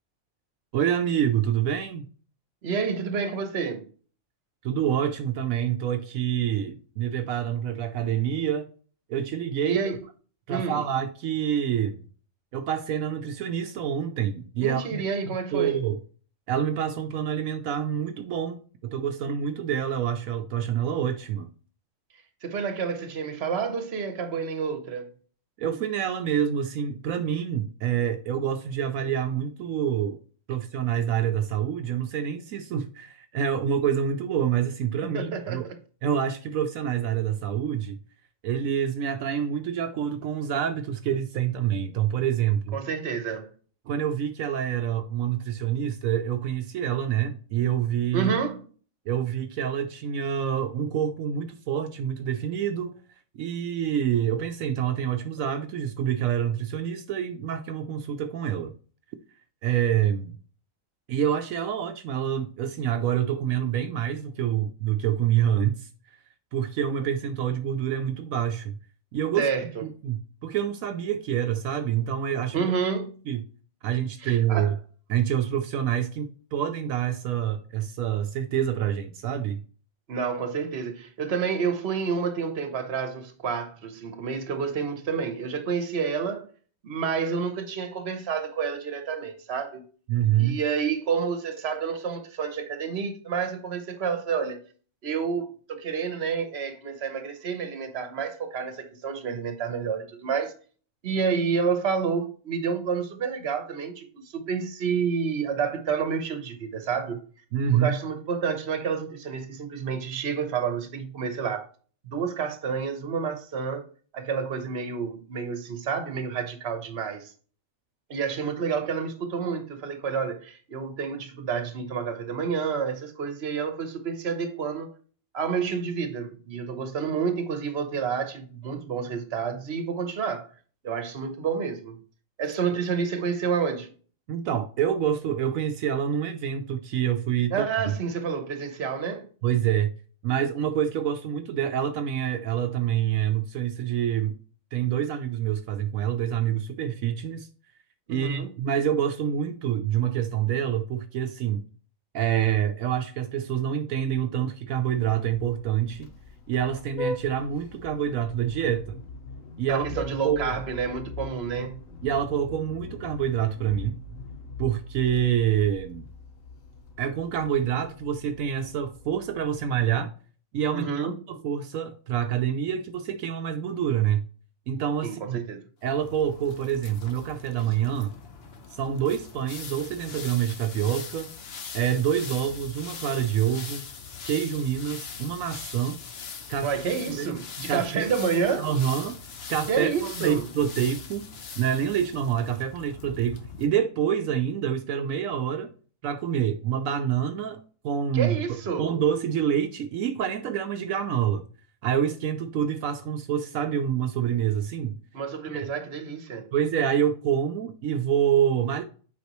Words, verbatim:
Oi, amigo, tudo bem? E aí, tudo bem com você? Tudo ótimo também. Estou aqui me preparando para ir para academia. Eu te E liguei aí? para Hum, falar que eu passei na nutricionista ontem e ela mentira, me e aí, como é que foi? passou, ela me passou um plano alimentar muito bom. Eu estou gostando muito dela, eu acho, ela- tô achando ela ótima. Você foi naquela que você tinha me falado ou você acabou indo em outra? Eu fui nela mesmo, assim, para mim, é, eu gosto de avaliar muito profissionais da área da saúde. Eu não sei nem se isso é uma coisa muito boa, mas assim, para mim, eu, eu acho que profissionais da área da saúde, eles me atraem muito de acordo com os hábitos que eles têm também. Então, por Com exemplo, certeza. quando eu vi que ela era uma nutricionista, eu conheci ela, né? E eu vi Uhum. eu vi que ela tinha um corpo muito forte, muito definido, e eu pensei, então ela tem ótimos hábitos, descobri que ela era nutricionista e marquei uma consulta com ela. É, e eu achei ela ótima. Ela, assim, agora eu tô comendo bem mais do que eu, do que eu comia antes, porque o meu percentual de gordura é muito baixo. E eu gostei, Certo. porque eu não sabia que era, sabe? Então eu acho Uhum. importante a gente ter, Ah, a gente ter os profissionais que podem dar essa, essa certeza pra gente, sabe? não, com certeza. Eu também, eu fui em uma tem um tempo atrás, uns quatro, cinco meses, que eu gostei muito também. Eu já conhecia ela, mas eu nunca tinha conversado com ela diretamente, sabe? E Uhum. aí, como você sabe, eu não sou muito fã de academia e tudo mais, eu conversei com ela, falei, olha, eu tô querendo, né, é, começar a emagrecer, me alimentar mais, focar nessa questão de me alimentar melhor e tudo mais. E aí ela falou, me deu um plano super legal também, tipo, super se adaptando ao meu estilo de vida, sabe? Porque eu acho Uhum. isso muito importante, não é aquelas nutricionistas que simplesmente chegam e falam, você tem que comer, sei lá, duas castanhas, uma maçã, aquela coisa meio, meio assim, sabe? Meio radical demais. E achei muito legal que ela me escutou muito. Eu falei com ela, olha, eu tenho dificuldade em tomar café da manhã, essas coisas, e aí ela foi super se adequando ao meu estilo de vida. E eu tô gostando muito, inclusive voltei lá, tive muitos bons resultados e vou continuar. Eu acho isso muito bom mesmo. Essa sua nutricionista você conheceu aonde? Então, eu gosto, eu conheci ela num evento que eu fui tomar. Ah, sim, você falou, presencial, né? Pois é, mas uma coisa que eu gosto muito dela, ela também é, ela também é nutricionista de, tem dois amigos meus que fazem com ela, dois amigos super fitness, e, Uhum. mas eu gosto muito de uma questão dela, porque assim, é, eu acho que as pessoas não entendem o tanto que carboidrato é importante, e elas tendem a tirar muito carboidrato da dieta. E A ela questão de low colocou, carb, né? Muito comum, né? e ela colocou muito carboidrato para mim, porque é com carboidrato que você tem essa força para você malhar e é aumentando Uhum. a força para academia que você queima mais gordura, né? Então, Sim, com assim, certeza. ela colocou, por exemplo, o meu café da manhã são dois pães ou setenta gramas de tapioca, é, dois ovos, uma clara de ovo, queijo Minas, uma maçã, Uai, café que é com isso? leite, De café café, da manhã? aham, Que é café com leite isso? proteico, não é nem leite normal, é café com leite proteico. E depois ainda eu espero meia hora para comer uma banana Que é com, com isso? doce de leite e quarenta gramas de granola. Aí eu esquento tudo e faço como se fosse, sabe, uma sobremesa assim. Uma sobremesa, ai, que delícia. Pois é, aí eu como e vou malhar.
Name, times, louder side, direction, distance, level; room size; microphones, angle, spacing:
voice 1, 0.7-2.0 4.6-8.7 9.1-9.8 10.5-12.0 12.5-16.0 16.5-21.5 25.6-30.2 30.5-35.7 36.0-38.0 38.4-42.8 43.9-48.3 49.1-52.9 53.4-58.7 59.6-60.4 61.1-65.9 66.5-68.8 69.1-72.7 73.3-73.4 73.8-74.8 75.1-79.6 90.1-90.6 107.5-108.0 132.6-132.7 134.3-137.9 139.4-139.9 140.2-144.4 144.7-147.5 148.1-151.6 152.1-156.1 156.5-159.0 159.6-160.5 162.0-164.0 164.6-166.1 167.0-170.1 170.5-174.2 174.7-175.4 175.8-178.1 178.7-181.3 181.7-183.8 184.3-186.0 186.5-187.4 187.7-188.1 188.6-189.2 189.5-191.3 191.6-195.7 196.0-198.4 198.8-201.4 201.8-204.9 205.5-205.7 206.5-208.8, right 9 dB, 80° right, 1.0 m, -27 dB
voice 2, 2.6-3.9 9.7-10.0 10.5-10.8 14.6-15.8 22.4-25.1 35.1-35.8 42.7-43.5 48.1-48.6 69.4-69.8 72.5-73.1 74.2-74.7 80.1-86.5 86.8-89.8 90.4-94.6 95.0-100.5 101.0-107.2 107.7-111.7 112.0-113.9 114.1-117.3 118.1-124.9 125.3-130.5 130.8-132.0 132.4-133.9 137.5-139.3 148.1-148.5 159.7-161.8 170.7-171.1 175.0-175.6 186.6-188.7 189.7-190.5 198.1-198.9 205.1-206.5, right 6 dB, 55° right, 1.2 m, -29 dB
Vehicle horn car horn honking, 154.6-170.0, left 3 dB, 75° left, 1.5 m, -42 dB
sound 1, 175.9-193.7, left 6 dB, 55° left, 1.0 m, -41 dB
8.2 x 5.1 x 3.0 m
omnidirectional pair, 1.4 m